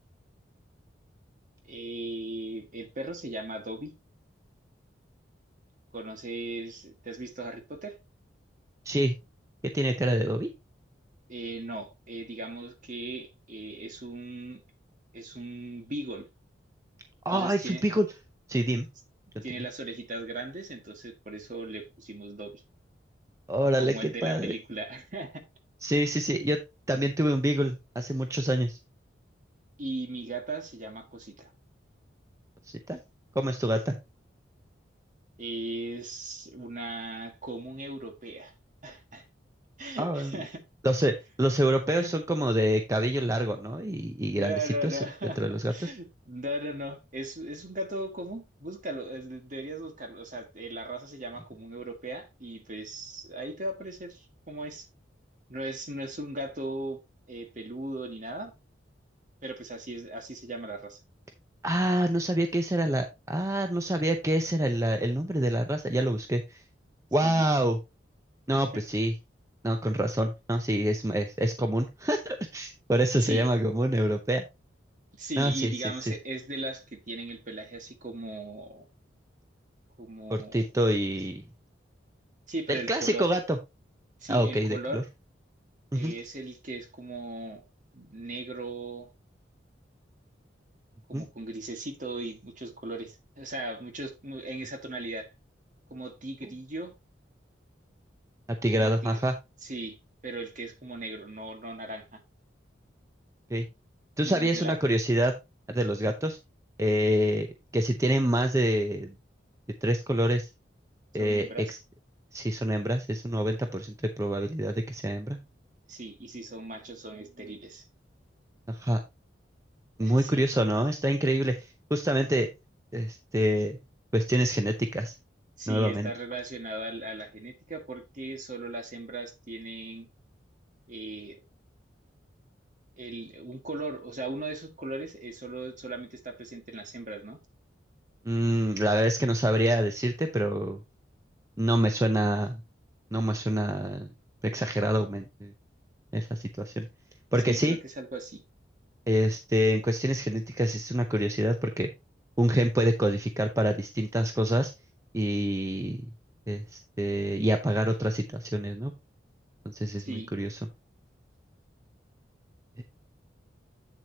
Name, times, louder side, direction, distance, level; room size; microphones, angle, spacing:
voice 1, 1.6-3.9 5.9-8.0 11.3-14.6 15.1-16.3 17.3-17.8 19.4-22.6 23.7-25.4 29.8-31.5 35.4-38.5 38.8-39.3 39.8-40.6 41.9-42.1 44.3-45.4 45.7-54.9 55.5-57.0 57.3-58.5 59.4-61.0 67.2-67.4 68.5-68.8 73.2-73.5 75.2-78.8 80.0-80.6 82.5-83.3 84.2-85.0 85.9-87.6 87.9-89.1 91.1-95.3 95.9-96.9 98.8-99.2 99.6-100.0 100.2-102.2 104.2-104.8 111.2-111.7 115.9-117.9 120.0-120.6 125.6-130.1 130.9-131.4 133.0-137.4 147.4-148.4 160.0-160.3, right 2 dB, 40° right, 1.7 m, -38 dB
voice 2, 9.7-10.5 17.2-18.1 18.5-18.9 23.5-24.5 25.8-26.6 26.9-28.8 32.6-33.0 33.4-34.0 40.0-40.3 40.8-45.0 45.4-45.9 61.6-66.6 67.1-67.8 68.5-69.1 69.6-74.4 75.4-75.7 80.3-81.4 82.7-83.6 84.3-85.0 85.9-86.1 91.1-91.2 98.6-99.3 103.5-103.7 104.2-105.3 105.7-106.4 106.8-107.5 107.7-109.1 109.8-110.5 111.1-111.8 112.3-115.4 118.7-119.0 120.0-122.5 122.9-123.8 124.1-125.2 125.7-126.1 138.2-140.8 141.6-142.6 143.1-144.1 144.4-145.5 146.1-146.9 147.3-147.8 149.1-151.9 152.4-154.7 155.1-156.1 156.5-158.9 159.7-160.6 162.8-162.9, right 1 dB, 15° right, 0.6 m, -26 dB
8.1 x 7.5 x 2.8 m
head